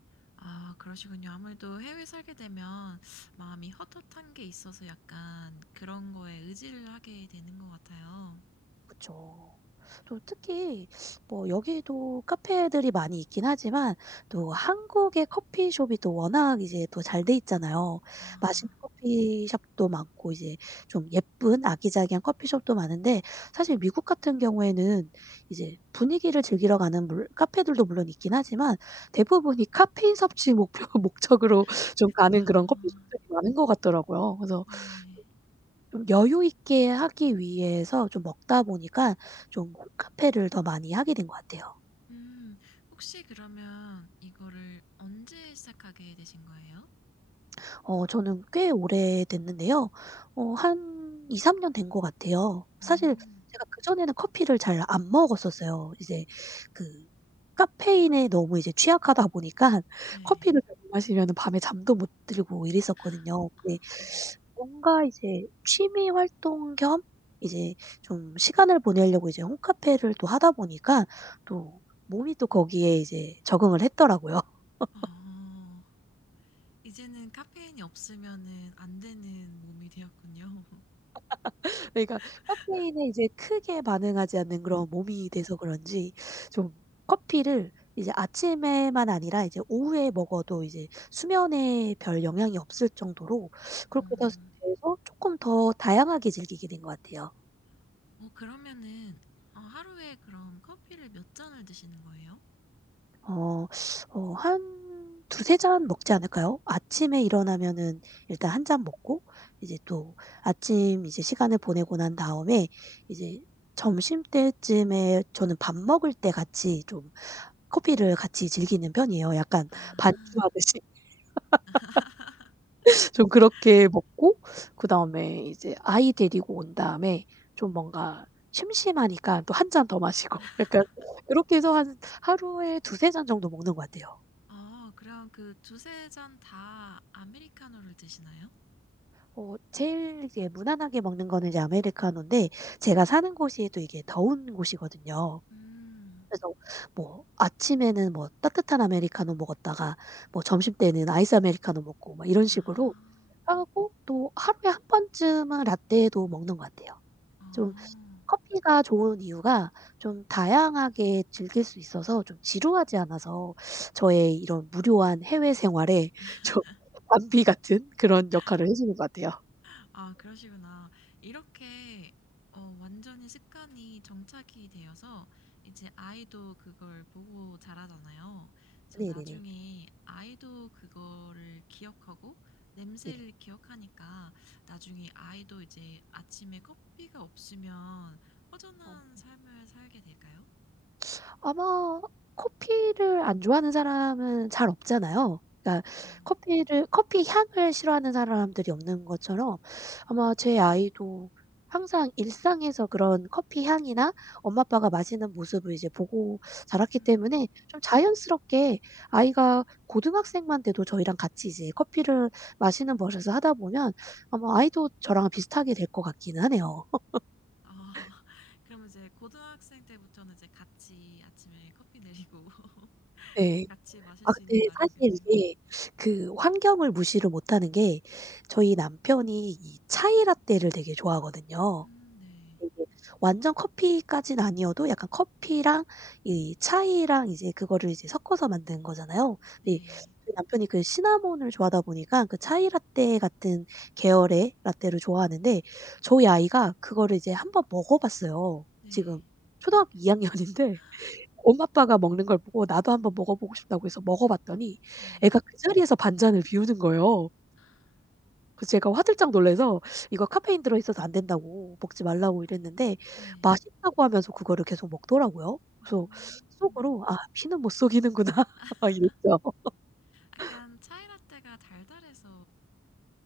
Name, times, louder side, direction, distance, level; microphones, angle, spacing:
voice 1, 0.4-8.4 18.2-18.8 31.6-31.9 32.4-33.1 34.7-35.2 42.1-46.9 52.8-53.4 60.1-60.5 63.0-63.2 63.6-64.3 74.9-75.9 76.5-76.6 76.8-80.8 82.0-82.9 93.6-94.5 98.1-99.2 99.5-102.4 119.7-120.5 121.7-122.5 123.5-123.7 130.4-130.7 134.5-138.5 145.5-146.3 152.5-153.4 157.4-158.3 166.2-166.8 168.3-168.6 169.6-172.1 172.5-190.5 195.9-196.3 207.0-207.4 217.6-222.9 223.2-223.4 223.7-225.3 231.8-232.6 239.6-240.1 248.8-249.3 250.7-251.1 255.0-255.4 257.6-257.9 263.2-263.6 265.9-266.9 268.6-269.1 270.1-272.4, left 3 dB, 90° left, 2.7 m, -47 dB
voice 2, 9.0-9.3 9.9-10.2 10.5-18.6 19.0-32.7 33.3-35.0 35.9-41.7 47.6-53.2 53.8-57.0 57.6-67.0 67.4-71.7 72.1-74.4 81.6-82.2 82.7-86.7 87.1-87.7 88.0-94.3 94.6-95.0 95.2-97.3 103.3-113.4 113.8-120.7 122.9-127.2 127.6-128.2 128.5-130.4 130.7-134.2 139.4-145.4 146.4-152.9 153.5-157.0 157.6-157.9 158.3-166.6 167.1-169.4 179.0-179.3 191.0-192.0 192.4-195.4 195.7-201.3 201.7-207.5 207.8-209.6 209.9-216.8 217.9-218.1 223.4-223.7 224.2-231.9 232.6-248.6 248.9-249.2 249.6-257.3 258.6-265.6 265.8-268.5 268.8-269.4 270.4-270.6, right 2 dB, 15° right, 0.3 m, -26 dB
head